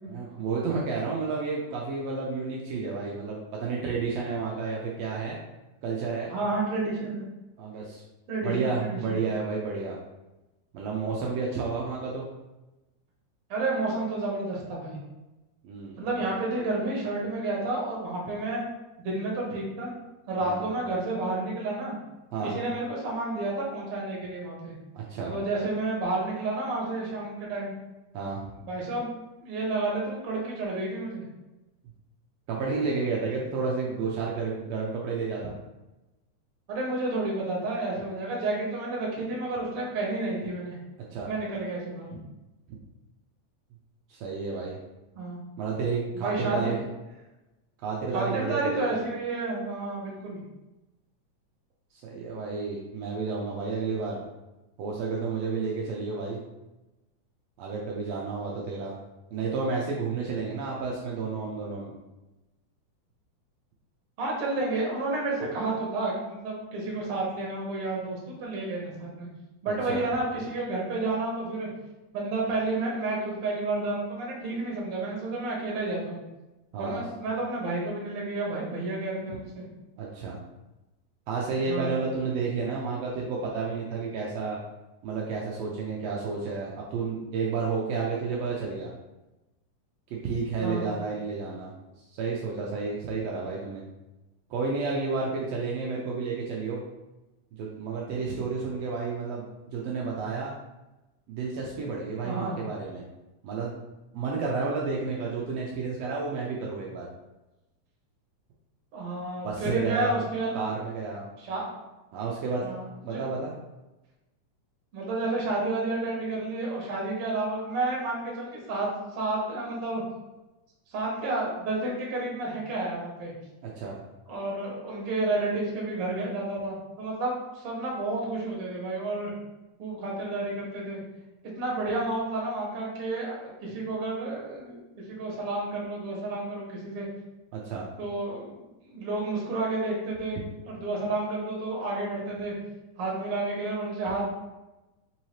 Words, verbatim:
ना वही तो मैं कह रहा हूँ, मतलब ये काफी मतलब यूनिक चीज है भाई, मतलब पता नहीं ट्रेडिशन है वहाँ का या फिर क्या है, कल्चर है। हाँ हाँ, ट्रेडिशन है। हाँ बस। ट्रेडिशन बढ़िया। ट्रेडिशन है। बढ़िया है भाई, बढ़िया। मतलब मौसम भी अच्छा होगा वहाँ का तो। अरे मौसम तो जबरदस्त था भाई। मतलब हम्म। यहाँ पे थे घर में, शर्ट में गया था, और वहाँ पे मैं दिन में तो ठीक था, रात को हाँ मैं घर से बाहर निकला ना, किसी हाँ। ने मेरे को सामान दिया था पहुँचाने के लिए वहाँ पे। अच्छा। तो जैसे मैं बाहर निकला ना वहाँ से शाम के टाइम, हाँ। भाई साहब ये लगा ले तुम, कड़की चढ़ गई थी मुझे। कपड़े नहीं लेके गया था क्या, तो थोड़ा से दो चार गर्म गर्म कपड़े ले जाता। अरे मुझे थोड़ी पता था ऐसे हो जाएगा, जैकेट तो मैंने रखी थी मगर उस टाइम पहनी नहीं थी मैंने, अच्छा। मैं निकल गया इसी बार। सही है भाई। हाँ मतलब तेरी भाई शादी, खातिरदारी, खातिरदारी बढ़िया खातिरदारी तो तेरी। ऐसी रही है, हाँ बिल्कुल। सही है भाई, मैं भी जाऊंगा भाई अगली बार। हो सके तो मुझे भी लेके चलियो भाई, अगर कभी जाना हुआ तो तेरा। नहीं तो हम ऐसे घूमने चलेंगे ना आपस में, दोनों हम दोनों। हाँ चल लेंगे, उन्होंने मेरे से कहा तो था कि मतलब किसी को साथ लेना हो यार दोस्त हो तो ले लेना साथ में। बट वही अच्छा। है ना, किसी के घर पे जाना तो फिर बंदा पहली, मैं मैं खुद पहली बार जा रहा हूँ तो मैंने ठीक नहीं समझा, मैंने सोचा मैं अकेला ही जाता हूँ। और हाँ मैं स- मैं तो अपने भाई को भी नहीं लेके गया, भाई भैया कह रहे थे मुझसे। अच्छा। हाँ सही है, पहले हाँ वाला तूने देख लिया ना वहाँ का, तेरे को पता भी नहीं था कि कैसा, मतलब कैसे सोचेंगे, क्या सोच है। अब तू एक बार होके आ गया, तुझे पता चल गया कि ठीक है ले हाँ जाना है नहीं ले जाना। सही सोचा, सही सही करा भाई तूने। कोई नहीं, अगली बार फिर चलेंगे, मेरे को भी लेके चलियो। जो मगर तेरी स्टोरी सुन के भाई, मतलब जो तूने बताया, दिलचस्पी बढ़ गई भाई हाँ वहाँ हाँ। के बारे में। मतलब मन कर रहा है मतलब देखने का, जो तूने एक्सपीरियंस करा वो मैं भी करूँ एक बार। हाँ बस से फिर क्या है गया, उसके बाद कार में गया। शा हाँ उसके बाद। हाँ बता फिर बता। मतलब जैसे शादी वादी अटेंड कर ली, और शादी के अलावा मैं मान के चल के सात सात अ, मतलब सात क्या दस दिन के करीब मैं रह के आया वहाँ पे। अच्छा। और उनके रिलेटिव्स के भी घर गया जाता था, तो मतलब सब ना बहुत खुश होते थे भाई, और खूब खातिरदारी करते थे। इतना बढ़िया माहौल था ना वहाँ का कि किसी को अगर अ, किसी को सलाम कर लो, दुआ सलाम करो किसी से, अच्छा। तो लोग मुस्कुरा के देखते थे, और दुआ सलाम कर दो तो आगे बढ़ते थे हाथ मिलाने के लिए, और उनसे हाथ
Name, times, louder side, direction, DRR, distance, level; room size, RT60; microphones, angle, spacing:
voice 1, 0.1-5.4 5.8-6.3 7.6-8.0 8.4-10.0 10.7-12.3 15.6-16.3 20.4-20.6 22.3-22.6 24.9-25.3 28.1-28.4 32.5-35.5 41.1-41.3 44.1-44.8 45.6-46.8 47.8-48.8 52.0-54.2 54.8-56.4 57.6-59.0 59.3-61.9 69.7-70.0 76.7-77.0 80.0-80.4 81.3-84.6 85.0-88.9 90.1-91.7 92.2-93.8 94.5-96.8 97.5-100.5 101.3-103.0 103.4-103.7 104.1-107.1 109.4-110.2 110.5-111.2 112.1-112.6 113.0-113.5 123.8-124.0 137.5-137.9, right 4 dB, 90° right, -3 dB, 1.4 m, -31 dB
voice 2, 6.3-7.2 8.3-9.0 13.5-15.0 16.0-18.6 19.0-19.9 20.3-22.0 22.4-24.7 25.3-27.7 28.6-29.1 29.4-31.2 36.7-40.8 41.3-42.1 45.2-45.4 46.1-46.8 48.1-50.4 64.2-69.3 69.6-71.7 72.1-76.2 76.8-79.6 81.7-82.0 90.6-90.9 102.2-102.6 108.9-110.6 111.4-111.6 112.6-113.2 114.9-120.0 120.9-123.3 124.3-129.3 129.8-131.0 131.4-134.8 135.1-137.1 138.0-138.5 138.8-140.4 140.7-142.5 143.0-144.2, right 2 dB, 60° right, -4 dB, 1.7 m, -30 dB
4.7 x 2.8 x 3.1 m, 1.0 s
omnidirectional pair, 3.6 m